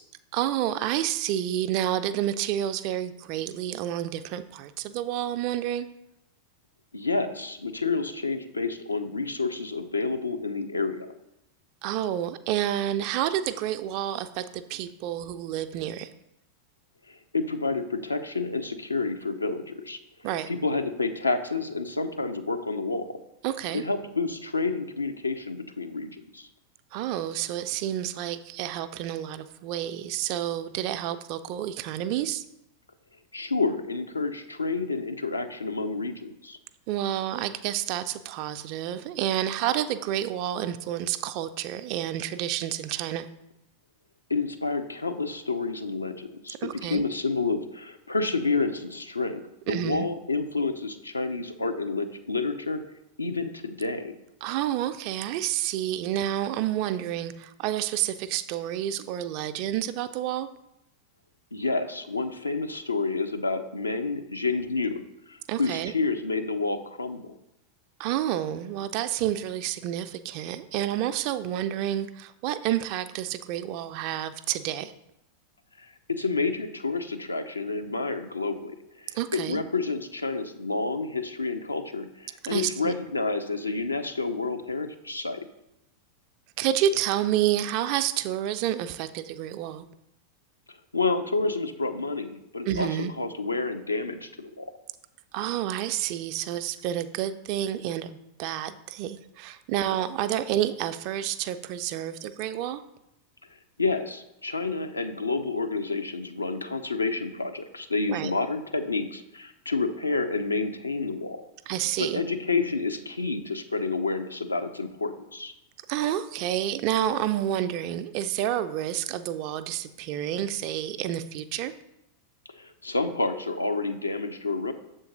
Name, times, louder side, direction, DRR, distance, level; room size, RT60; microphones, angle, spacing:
voice 1, 0.3-5.9 11.8-16.1 20.2-20.5 23.4-23.8 26.9-32.4 36.9-43.3 46.6-47.0 49.7-50.1 54.4-60.5 65.5-65.9 68.0-74.9 79.1-79.6 82.4-82.9 86.6-89.9 92.7-93.1 95.3-102.8 108.1-108.3 111.7-112.2 115.9-121.7, right 11 dB, 45° right, 12 dB, 0.3 m, -29 dB
voice 2, 6.9-11.1 17.1-20.0 20.5-23.2 23.7-26.5 33.3-36.6 44.3-52.8 53.2-54.2 61.5-67.3 75.8-85.4 90.9-92.9 93.2-94.7 103.8-111.5 112.0-115.5 122.5-124.7, left 3 dB, 80° left, 7 dB, 0.4 m, -29 dB
6.9 x 3.8 x 3.9 m, 0.87 s
figure-of-eight pair, 90°, 0 cm